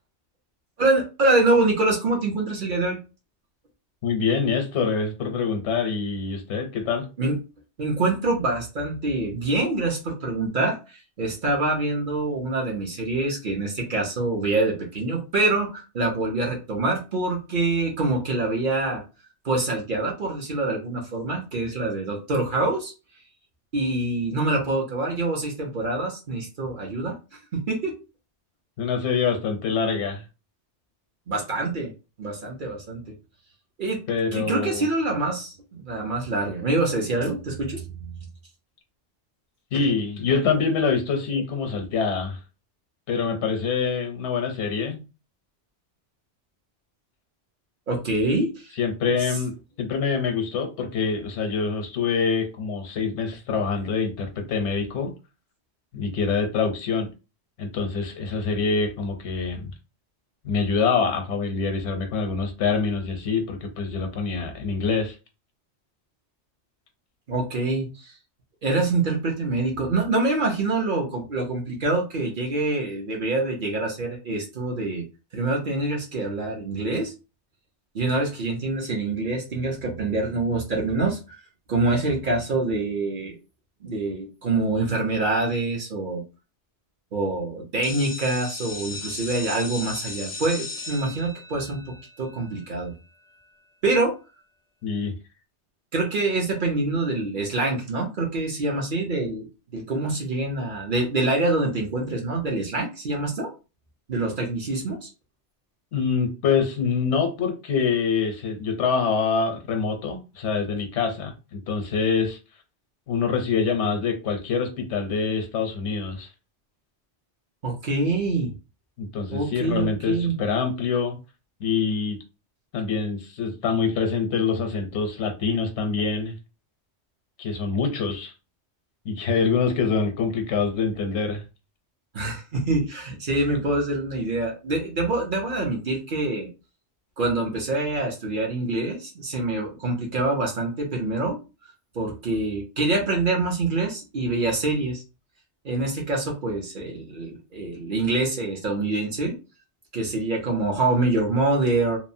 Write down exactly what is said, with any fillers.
Hola, hola de nuevo, Nicolás, ¿cómo te encuentras el día de hoy? Muy bien, Néstor, gracias por preguntar. ¿Y usted qué tal? Me, en- me encuentro bastante bien, gracias por preguntar. Estaba viendo una de mis series que en este caso veía de pequeño, pero la volví a retomar porque como que la veía pues salteada, por decirlo de alguna forma, que es la de Doctor House, y no me la puedo acabar, llevo seis temporadas, necesito ayuda. Es una serie bastante larga, Bastante, bastante, bastante. Y que- creo que ha pero sido la más, la más larga. ¿Me ibas a decir algo? ¿Te escucho? sí, yo también me la he visto así como salteada, pero me parece una buena serie. Ok. Siempre, S- siempre me, me gustó porque, o sea, yo estuve como seis meses trabajando de intérprete médico, ni que era de traducción. Entonces, esa serie como que me ayudaba a familiarizarme con algunos términos y así, porque pues yo la ponía en inglés. Ok. Eras intérprete médico. No, no me imagino lo, com- lo complicado que llegue, debería de llegar a ser esto de primero tengas que hablar inglés y una vez que ya entiendas el inglés tengas que aprender nuevos términos, como es el caso de, de como enfermedades o o técnicas o inclusive hay algo más allá. Pues me imagino que puede ser un poquito complicado, pero Y creo que es dependiendo del slang, ¿no? Creo que se llama así, del, de cómo se lleguen a, de- del área donde te encuentres, ¿no? Del slang, ¿se llama esto? De los tecnicismos. Mm, pues no porque se- yo trabajaba remoto, o sea, desde mi casa. Entonces, uno recibe llamadas de cualquier hospital de Estados Unidos. Ok, Entonces, ok, sí, ok. realmente es súper amplio y también se- están muy presentes los acentos latinos también, que son muchos y que hay algunos que son complicados de entender. Sí, me puedo hacer una idea. De- debo, debo de admitir que cuando empecé a estudiar inglés, se me complicaba bastante primero porque quería aprender más inglés y veía series. En este caso, pues el, el inglés estadounidense, que sería como How I Met Your Mother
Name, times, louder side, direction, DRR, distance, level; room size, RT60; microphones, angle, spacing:
voice 1, 0.8-3.0 7.2-7.4 7.8-19.0 19.4-22.9 23.7-27.1 27.5-27.9 31.3-31.9 32.2-33.1 33.8-34.0 34.3-37.8 47.9-48.7 67.3-68.1 68.6-75.0 75.3-77.1 77.9-81.4 81.7-83.4 83.8-86.2 87.1-91.8 92.2-92.9 93.8-94.1 95.9-99.5 99.7-103.5 104.1-105.1 117.6-118.5 119.3-120.4 132.1-136.5 137.2-141.4 141.9-145.0 145.6-149.3 149.9-152.0, right 2 dB, 50° right, 0 dB, 0.8 m, -25 dB
voice 2, 4.0-7.1 28.8-30.2 34.1-34.9 39.7-42.4 43.1-45.0 48.8-55.1 55.9-57.1 57.6-59.7 60.4-65.2 94.8-95.1 105.9-112.4 113.1-116.3 119.0-121.2 121.6-122.2 122.7-126.3 127.4-128.3 129.0-131.4, left 5 dB, 80° left, 5 dB, 1.0 m, -25 dB
sound 1, 87.8-93.5, left 3 dB, 50° left, 0.4 m, -37 dB
3.0 x 2.0 x 2.6 m, 0.30 s
omnidirectional pair, 1.2 m